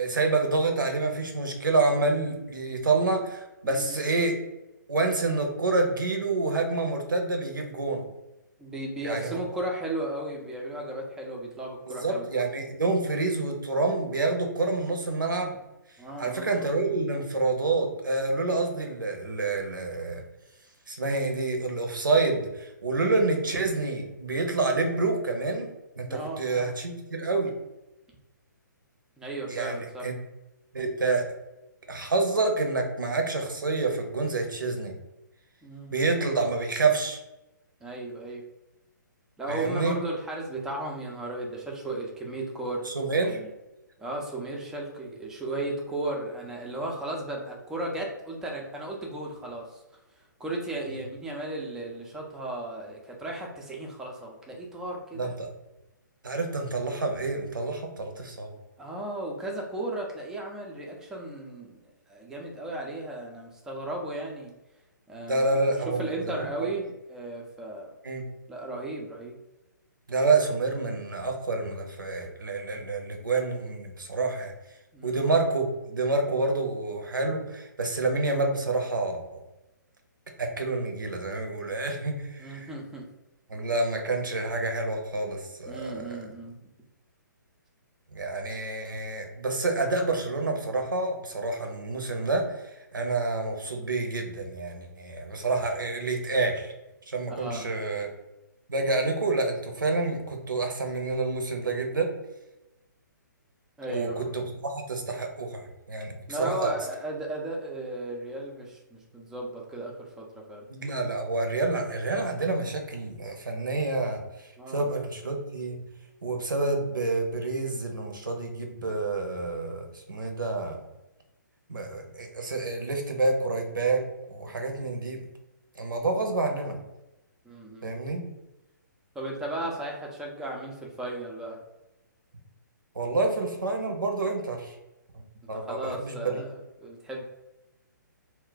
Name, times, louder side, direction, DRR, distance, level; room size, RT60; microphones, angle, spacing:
voice 1, 0.0-4.3 4.9-8.0 9.0-9.4 11.9-15.6 16.2-20.2 20.9-25.7 26.0-27.5 29.5-30.2 30.7-31.2 31.9-34.9 35.9-37.2 39.5-40.0 42.8-43.4 55.1-55.5 56.2-58.5 65.3-66.5 68.0-68.2 70.1-74.5 75.0-79.4 80.4-82.7 83.5-86.3 88.1-96.7 97.1-98.1 98.7-102.1 103.9-106.7 110.7-114.2 114.7-115.8 116.2-120.8 121.7-124.0 124.3-125.2 125.8-126.8 127.8-128.2 132.9-134.7 135.5-136.4, right 3 dB, 80° right, 3 dB, 0.7 m, -28 dB
voice 2, 3.6-4.0 8.6-12.3 16.0-16.7 26.1-26.7 29.2-30.1 35.6-36.0 37.8-38.4 39.4-42.9 43.2-43.5 44.0-49.8 50.4-55.3 58.8-61.8 62.1-64.5 65.1-67.9 68.5-69.4 74.9-75.3 82.4-83.0 85.7-86.6 97.3-97.6 103.8-104.3 106.3-110.6 114.6-114.9 127.5-127.9 129.2-131.6 135.5-136.6 136.8-137.2, right 1 dB, 5° right, -1 dB, 0.4 m, -35 dB
2.3 x 2.1 x 3.8 m, 0.97 s
figure-of-eight pair, 135°, 11 cm